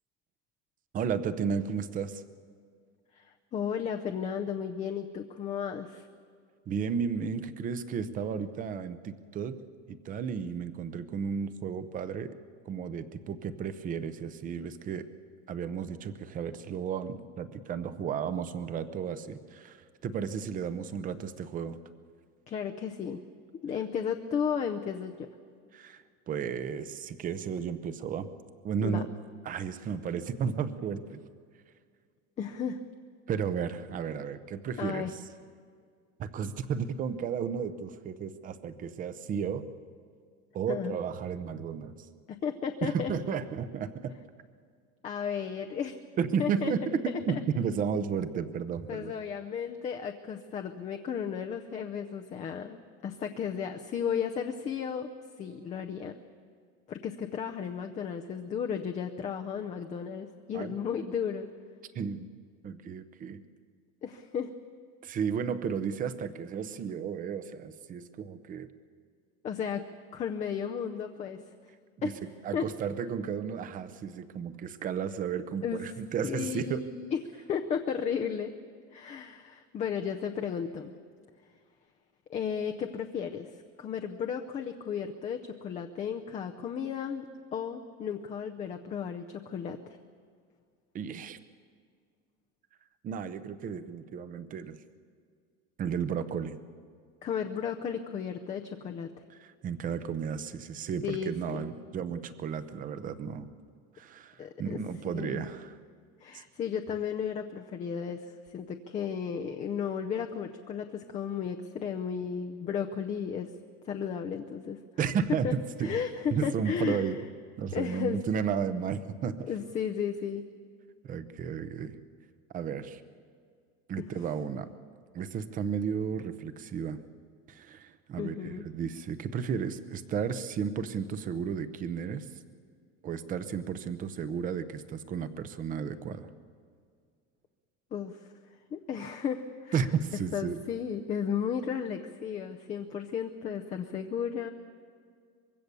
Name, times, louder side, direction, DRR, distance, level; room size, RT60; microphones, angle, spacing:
voice 1, 0.9-2.2 6.7-9.6 9.9-12.3 12.6-15.1 15.5-19.8 20.0-21.8 25.7-28.3 28.6-29.1 29.4-31.2 33.3-35.1 36.2-39.6 40.5-42.0 42.8-44.2 46.2-49.1 60.5-60.8 61.9-62.3 62.6-63.4 65.0-68.7 72.0-72.1 72.4-76.8 90.9-91.4 93.0-94.8 95.8-96.6 99.4-103.5 104.0-105.8 106.3-106.4 115.0-115.9 116.3-117.2 117.6-119.5 121.0-122.0 122.5-123.0 123.9-124.7 125.1-127.0 127.5-132.3 133.0-136.3 139.7-140.6, right 7 dB, 25° right, 12 dB, 0.7 m, -33 dB
voice 2, 3.1-6.1 22.5-23.2 23.6-25.3 28.8-29.0 32.4-32.8 34.8-35.1 40.7-41.0 42.3-43.1 45.0-46.0 46.4-46.7 47.3-47.4 48.9-55.1 55.4-56.1 56.9-61.5 64.0-64.5 69.4-69.8 70.1-71.4 72.0-72.2 72.5-72.7 75.6-75.8 76.2-78.5 78.9-80.9 82.3-87.2 87.5-90.0 97.2-99.1 101.0-101.7 104.4-104.8 105.1-105.5 106.2-113.5 113.8-114.8 115.4-115.5 115.8-117.2 117.7-118.2 119.5-120.4 124.0-124.1 128.2-128.6 137.9-138.3 138.7-139.9 140.3-144.5, left 7 dB, 20° left, 5 dB, 0.6 m, -34 dB
24.5 x 22.0 x 6.9 m, 2.1 s
cardioid pair, 180°, 34 cm